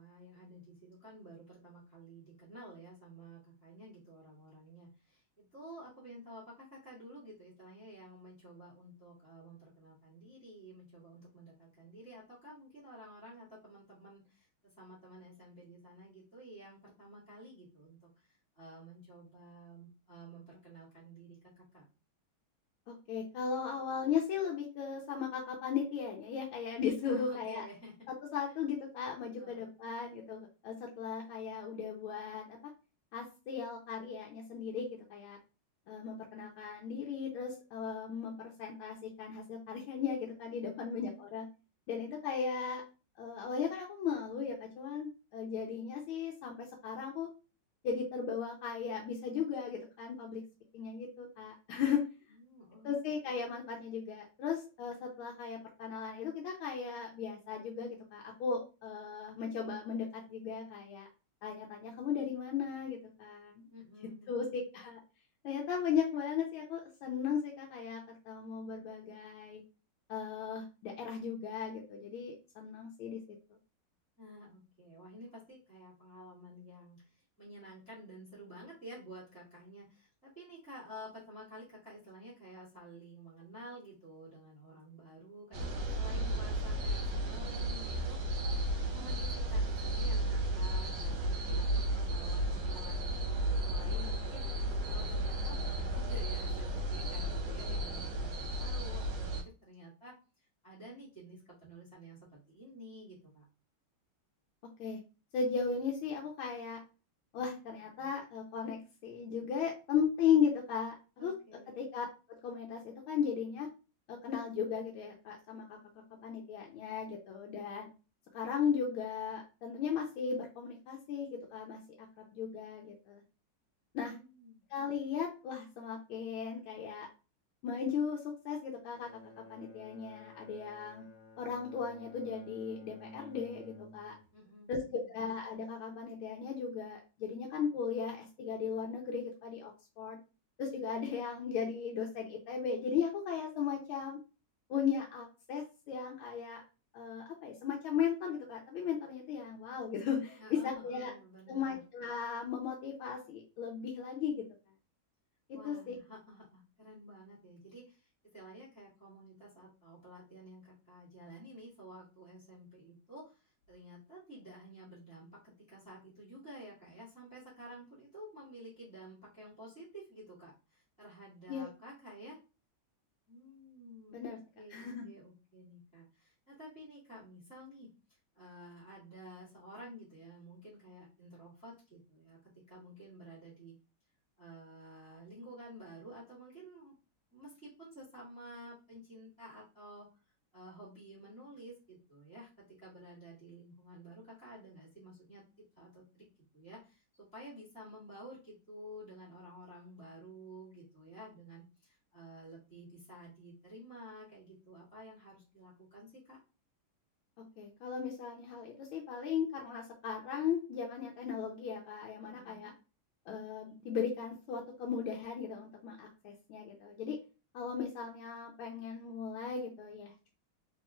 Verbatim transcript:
Wah, yang ada di situ kan baru pertama kali dikenal ya sama Kakaknya gitu orang-orangnya. Itu aku pengen tahu apakah Kakak dulu gitu istilahnya yang mencoba untuk, eee, memperkenalkan diri, mencoba untuk mendekatkan diri ataukah mungkin orang-orang atau teman-teman sesama teman S M P di sana gitu yang pertama kali gitu untuk, eee, mencoba, eee, memperkenalkan diri ke Kakak? Oke, kalau awalnya sih lebih ke sama kakak panitianya ya, kayak disuruh Oke. kayak satu-satu gitu Kak, maju ke Heeh. depan gitu, eee, setelah kayak udah buat apa, hasil karyanya sendiri gitu kayak, eee, memperkenalkan diri, terus, eee, mempresentasikan hasil karyanya gitu kan di depan banyak orang. Dan itu kayak, eee, awalnya kan aku malu ya Kak, cuman, eee, jadinya sih sampai sekarang aku jadi terbawa kayak bisa juga gitu kan public speaking-nya gitu Kak. Mmm, Itu sih kayak oke. manfaatnya juga. Terus, eee, setelah kayak perkenalan itu kita kayak biasa juga gitu, Kak. Aku, eee, mencoba mendekat juga kayak tanya-tanya, "Kamu dari mana?" Gitu kan. Gitu Mhm. sih, Kak. Ternyata banyak banget sih, aku seneng sih, Kak, kayak ketemu berbagai, eee, daerah juga gitu. Jadi seneng sih di situ. Nah, oke. Wah, ini pasti kayak pengalaman yang menyenangkan dan seru banget ya buat Kakaknya. Tapi nih Kak, eee, pertama kali Kakak istilahnya kayak saling mengenal gitu dengan orang baru kayak gitu, selain merasa kayak seneng gitu, apa lagi sih Kak istilahnya yang Kakak dapat ya pengetahuan cerita gitu, selain mungkin, oh ternyata ada ya S M P kayak gitu ya yang belum Kakak tahu atau mungkin ternyata ada nih jenis kepenulisan yang seperti ini gitu Kak? Oke, sejauh ini sih aku kayak, wah ternyata, eee, koneksi juga penting gitu, Kak. Aku, eee, Oke. ketika ikut komunitas itu kan jadinya, eee, kenal juga gitu ya, Kak, sama kakak-kakak panitianya gitu, dan sekarang juga tentunya masih berkomunikasi gitu, Kak, masih akrab juga gitu. Nah, Mmm. kita lihat, wah semakin kayak maju, sukses gitu Kak, kakak-kakak panitianya. Ada yang orang tuanya itu jadi D P R D gitu Kak. Terus Mhm. juga ada kakak panitianya juga jadinya kan kuliah S tiga di luar negeri gitu Kak, di Oxford. Terus juga ada yang jadi dosen I T B. Jadinya aku kayak semacam punya akses yang kayak, eee, apa ya, semacam mentor gitu Kak, tapi mentornya itu yang wow gitu, bisa Heeh kayak heeh, bener. semacam memotivasi lebih lagi gitu Kak. Itu Wah, sih. heeh heeh, keren banget ya. Jadi istilahnya kayak komunitas atau pelatihan yang Kakak jalani nih sewaktu S M P itu ternyata tidak hanya berdampak ketika saat itu juga ya, Kak, ya, sampai sekarang pun itu memiliki dampak yang positif gitu, Kak, Iya, terhadap Kakak ya? Hmm, bener sih oke Kak. oke oke nih, Kak. Nah, tapi nih, Kak, misal nih, eee, ada seorang gitu ya, mungkin kayak introvert gitu ya, ketika mungkin berada di Eee, lingkungan baru atau mungkin meskipun sesama pencinta atau, eee, hobi menulis gitu ya, ketika berada di lingkungan baru Kakak ada nggak sih maksudnya tips atau trik gitu ya, supaya bisa membaur gitu dengan orang-orang baru gitu ya, dengan, eee, lebih bisa diterima kayak gitu, apa yang harus dilakukan sih, Kak? Oke, kalau misalnya hal itu sih paling karena sekarang zamannya teknologi ya Kak, yang mana kayak, Mhm. eee, diberikan suatu kemudahan gitu untuk mengaksesnya gitu. Jadi kalau misalnya pengen mulai gitu ya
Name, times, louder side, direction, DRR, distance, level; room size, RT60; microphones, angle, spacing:
voice 1, 0.0-21.8 27.0-28.1 28.4-28.5 29.4-29.7 40.6-41.0 52.3-53.0 53.2-53.5 63.7-64.6 74.2-88.2 88.8-102.2 102.5-103.4 111.2-111.8 124.1-124.6 134.3-135.1 150.4-151.8 155.5-172.4 173.3-183.8 184.4-186.9 187.3-190.1 190.5-196.3 196.5-206.4 212.2-212.7, right 1 dB, 5° left, -9 dB, 1.9 m, -52 dB
voice 2, 22.9-27.6 28.1-32.6 33.1-35.4 35.9-41.5 41.9-42.8 43.2-47.3 47.8-50.4 50.7-52.0 52.8-61.1 61.4-63.7 64.3-65.0 65.4-69.6 70.1-73.2 104.8-105.0 105.3-106.8 107.3-111.3 111.8-113.7 114.1-115.8 116.2-117.9 118.3-123.2 123.9-124.1 124.7-127.1 127.6-131.1 131.4-134.1 134.7-140.2 140.6-144.2 144.7-146.6 146.9-151.1 151.5-154.4 155.5-156.0 171.5-171.7 174.1-174.4 174.7-175.1 207.4-212.7 213.3-217.2 217.5-220.3, left 7 dB, 90° left, 0 dB, 1.5 m, -36 dB
sound 1, 85.5-99.4, right 1 dB, 75° right, 1.7 m, -34 dB
Bowed string instrument, 128.9-134.4, left 1 dB, 50° left, 0.8 m, -54 dB
4.3 x 3.5 x 2.3 m, 0.32 s
omnidirectional pair, 2.3 m